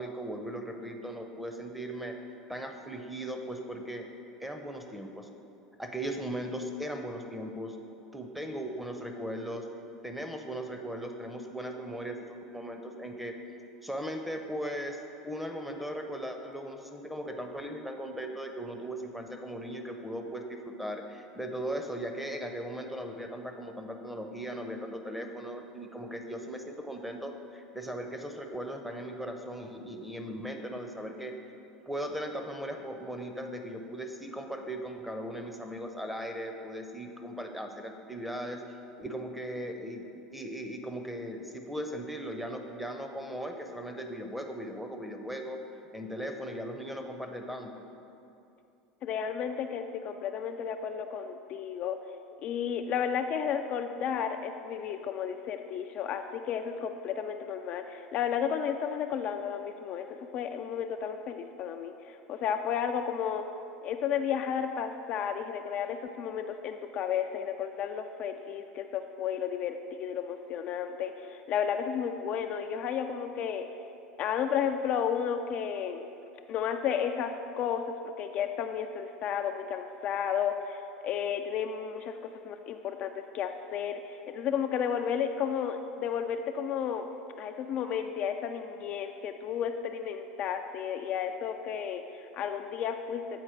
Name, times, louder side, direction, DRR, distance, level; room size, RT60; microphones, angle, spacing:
voice 1, 0.0-2.2 2.5-4.1 4.4-5.3 5.8-7.8 8.1-9.7 10.0-13.3 13.8-31.4 31.8-38.6 39.0-45.6 45.9-47.8, equal, 5° right, 4 dB, 0.7 m, -38 dB
voice 2, 49.0-52.0 52.4-63.5 63.8-73.7 74.2-76.0 76.5-77.8 78.2-82.2 82.4-87.1 87.4-93.4, left 8 dB, 50° left, 6 dB, 0.3 m, -32 dB
8.2 x 4.4 x 4.4 m, 2.7 s
hypercardioid pair, 80°, 3 cm